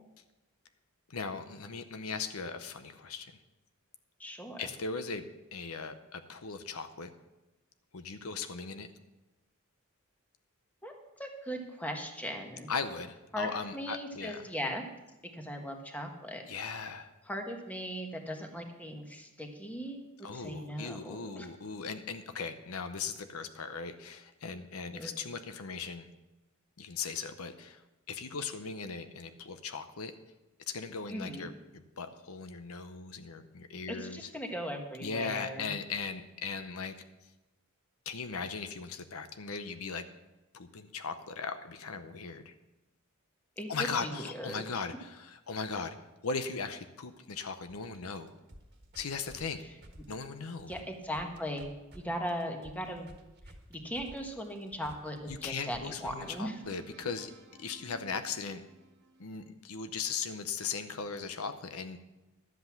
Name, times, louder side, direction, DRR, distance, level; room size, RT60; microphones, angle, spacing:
voice 1, 1.1-3.4 4.6-5.2 5.5-7.1 7.9-8.9 12.7-14.4 16.5-17.1 20.2-26.1 26.8-27.8 28.1-30.1 30.7-34.3 35.0-36.9 38.1-40.0 40.5-42.5 43.7-45.9 46.2-48.3 48.9-49.6 50.1-50.7 55.3-57.3 57.6-58.6 59.2-62.0, left 5 dB, 85° left, 9 dB, 0.8 m, -38 dB
voice 2, 4.2-4.7 10.8-10.9 11.2-12.7 13.3-14.9 15.3-16.4 17.3-21.5 24.9-25.1 31.1-31.5 33.9-35.7 43.6-44.6 50.6-51.7 51.9-53.1 53.7-56.6, equal, 5° left, 3 dB, 1.3 m, -38 dB
sound 1, 47.7-52.0 52.3-59.5, right 1 dB, 50° right, 1.4 m, -54 dB
12.0 x 8.1 x 5.9 m, 1.0 s
head